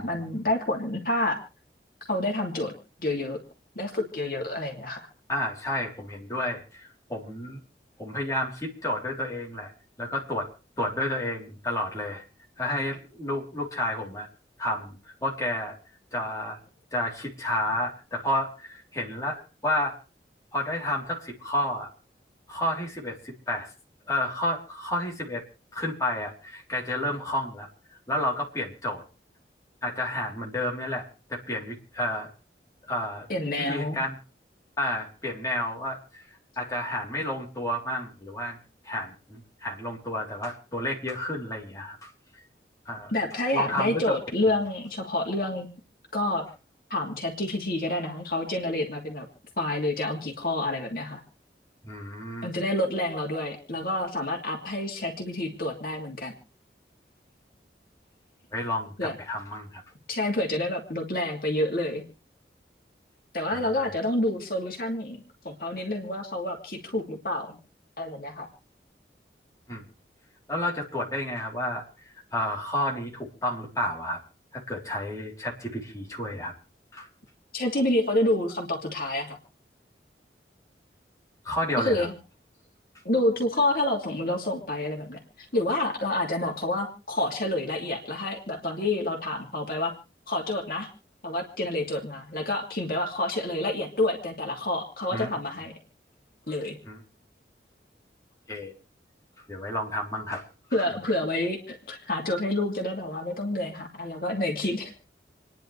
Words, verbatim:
มันได้ผลถ้าเขาได้ทำโจทย์เยอะๆได้ฝึกเยอะๆอะไรอย่างเงี้ยค่ะอ่าใช่ผมเห็นด้วยผมผมพยายามคิดโจทย์ด้วยตัวเองแหละแล้วก็ตรวจตรวจด้วยตัวเองตลอดเลยถ้าให้ลูกลูกชายผมอะทำว่าแกจะจะคิดช้าแต่พอเห็นแล้วว่าพอได้ทำสักสิบข้อข้อที่สิบเอ็ดสิบแปดเอ่อข้อข้อที่สิบเอ็ดขึ้นไปอ่ะแกจะเริ่มคล่องแล้วแล้วเราก็เปลี่ยนโจทย์อาจจะหารเหมือนเดิมนี่แหละแต่เปลี่ยนเอ่อเอ่อเปลี่ยนแนวการอ่าเปลี่ยนแนวว่าอาจจะหารไม่ลงตัวบ้างหรือว่าหารหารลงตัวแต่ว่าตัวเลขเยอะขึ้นอะไรอย่างเงี้ยครับแบบถ้าอยากได้โจทย์เรื่องเฉพาะเรื่องก็ถาม แชท จี พี ที ก็ได้นะเขาเจเนเรตมาเป็นแบบไฟล์เลยจะเอากี่ข้ออะไรแบบเนี้ยค่ะมันจะได้ลดแรงเราด้วยแล้วก็สามารถอัพให้ แชท จี พี ที ตรวจได้เหมือนกันไปลองกลับไปทำมั่งครับใช่เผื่อจะได้แบบลดแรงไปเยอะเลยแต่ว่าเราก็อาจจะต้องดูโซลูชันของเขานิดนึงว่าเขาแบบคิดถูกหรือเปล่าอะไรแบบนี้ค่ะอืมแล้วเราจะตรวจได้ไงครับว่าข้อนี้ถูกต้องหรือเปล่าครับถ้าเกิดใช้ แชท จี พี ที ช่วยครับ แชท จี พี ที เขาจะดูคำตอบสุดท้ายอะค่ะข้อเดียวเลยดูทุกข้อถ้าเราส่งเราส่งไปอะไรแบบนี้หรือว่าเราอาจจะบอกเขาว่าขอเฉลยละเอียดแล้วให้แบบตอนที่เราถามเขาไปว่าขอโจทย์นะเราก็เจเนเรตโจทย์มาแล้วก็พิมพ์ไปว่าขอเฉลยละเอียดด้วยแต่แต่ละข้อเขาก็จะทำมาให้เลยโอเคเดี๋ยวไว้ลองทำบ้างครับเผื่อเผื่อไว้หาโจทย์ให้ลูกจะได้แบบว่าไม่ต้องเหนื่อยหาแล้วก็เหนื่อยคิด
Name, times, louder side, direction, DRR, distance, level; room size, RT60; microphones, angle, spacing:
voice 1, 0.0-1.4 2.1-2.7 3.0-3.4 3.7-5.0 33.3-34.0 43.1-45.7 46.1-46.4 46.9-49.3 49.6-51.2 52.4-56.3 59.0-59.1 60.1-62.0 63.3-65.2 65.4-67.6 68.0-68.5 77.5-79.4 81.8-82.1 83.0-89.9 90.3-90.9 91.2-95.7 96.5-96.8 100.7-105.0, left 1 dB, 55° left, 1 dB, 2.8 m, -28 dB
voice 2, 5.3-7.6 8.0-9.7 10.0-10.5 10.8-12.2 12.6-14.3 14.6-15.8 16.1-16.6 16.9-20.0 20.5-21.9 22.5-23.7 24.1-25.4 25.7-27.7 28.1-29.0 29.8-32.3 32.9-33.3 33.6-34.1 34.8-38.6 38.8-42.1 42.9-43.1 43.5-44.2 51.8-52.5 58.5-59.8 69.7-69.8 70.5-74.2 74.5-76.5 76.9-77.1 81.4-82.1 95.1-95.3 96.9-97.0 98.5-98.7 99.5-100.4 100.8-100.9, left 1 dB, 20° left, -2 dB, 3.7 m, -31 dB
29.0 x 10.5 x 3.4 m, 0.35 s
head